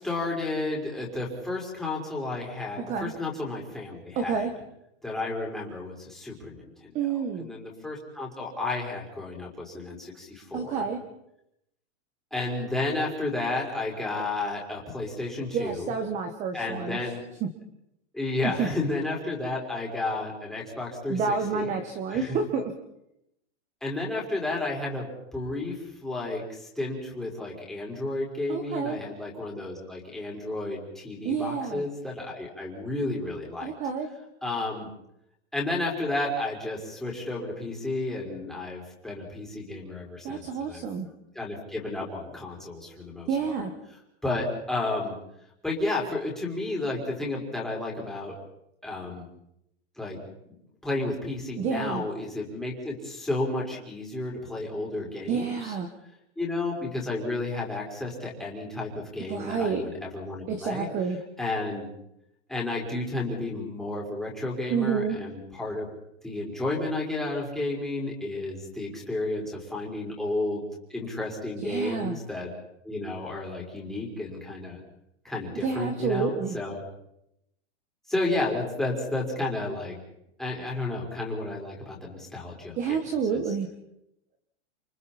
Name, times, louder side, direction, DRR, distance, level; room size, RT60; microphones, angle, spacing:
voice 1, 0.0-4.5 5.0-6.9 7.4-10.8 12.3-15.9 16.5-17.2 18.1-21.7 22.1-22.4 23.8-33.7 34.4-34.9 35.5-40.8 41.3-43.3 44.2-45.2 45.6-48.3 48.8-49.3 50.0-50.2 50.5-50.6 50.8-55.7 56.4-60.9 61.4-61.9 62.5-65.9 66.2-70.6 70.9-72.5 72.8-74.8 75.2-76.8 78.1-80.0 80.4-83.0 83.3-83.4, left 2 dB, ahead, -4 dB, 4.8 m, -32 dB
voice 2, 2.8-3.1 4.1-4.5 6.9-7.5 10.5-11.0 15.5-17.0 17.4-17.5 18.6-18.7 21.1-22.7 28.5-29.0 31.2-31.8 33.6-34.1 40.2-41.1 43.3-43.7 51.6-52.0 55.3-55.9 59.3-59.9 60.5-61.2 64.7-65.2 71.6-72.2 75.6-76.6 82.8-83.7, right 6 dB, 20° right, 7 dB, 1.4 m, -29 dB
29.0 x 28.5 x 4.3 m, 0.82 s
supercardioid pair, 170°, 36 cm